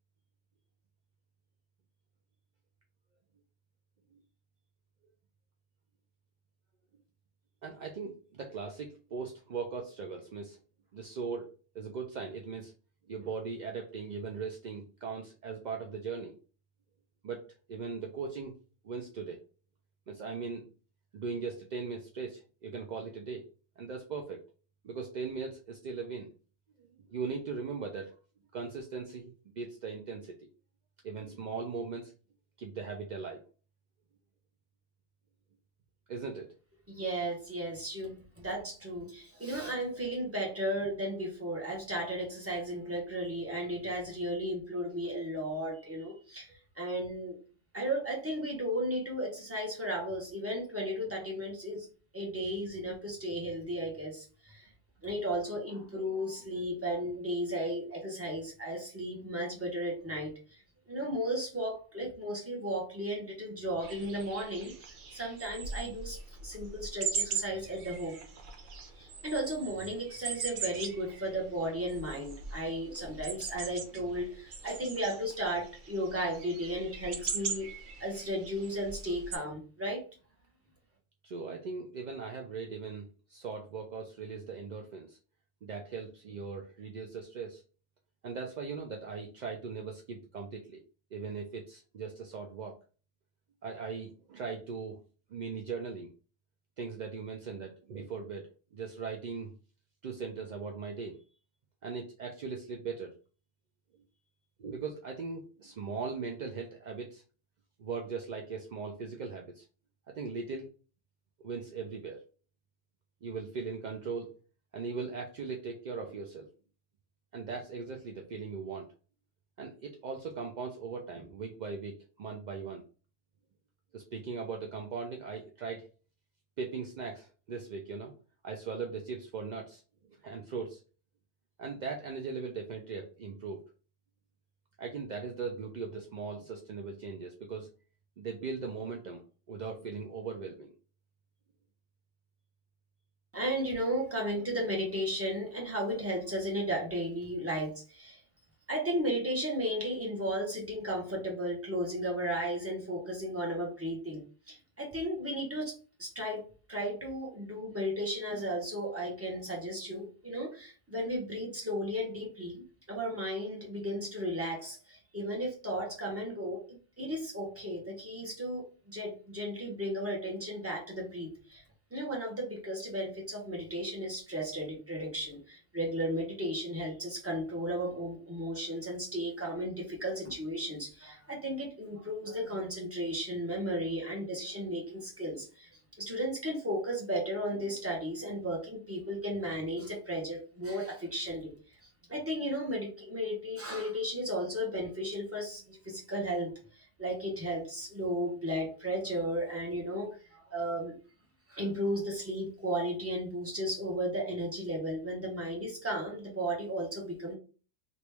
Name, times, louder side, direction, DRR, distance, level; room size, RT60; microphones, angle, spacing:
voice 1, 7.6-10.6 10.9-12.7 13.1-16.3 17.2-18.6 18.8-19.4 20.1-20.6 21.1-23.5 23.8-24.4 24.8-26.3 26.8-28.1 28.5-30.5 31.0-32.1 32.6-33.4 36.1-36.5 74.6-74.8 81.2-85.2 85.6-87.6 88.2-90.8 91.1-92.7 93.6-95.0 95.3-96.1 96.8-99.5 100.0-101.2 101.8-103.1 104.6-107.2 107.8-109.7 110.1-110.7 111.4-112.2 113.2-114.4 114.7-116.5 117.3-118.9 119.6-122.8 123.9-125.9 126.6-128.1 128.4-129.8 130.2-130.8 131.6-133.6 134.8-137.7 138.2-140.7, right 5 dB, 65° right, 2 dB, 0.4 m, -39 dB
voice 2, 36.9-47.4 47.7-51.9 52.1-54.7 55.0-60.6 60.9-68.2 69.0-77.7 78.0-80.0 143.3-148.2 148.7-156.4 156.7-171.6 171.9-185.7 186.0-191.5 191.8-200.9 201.5-207.4, equal, 10° right, -2 dB, 1.0 m, -35 dB
sound 1, 63.8-79.4, right 5 dB, 90° right, 1.0 m, -40 dB
3.0 x 2.5 x 3.3 m, 0.37 s
omnidirectional pair, 1.3 m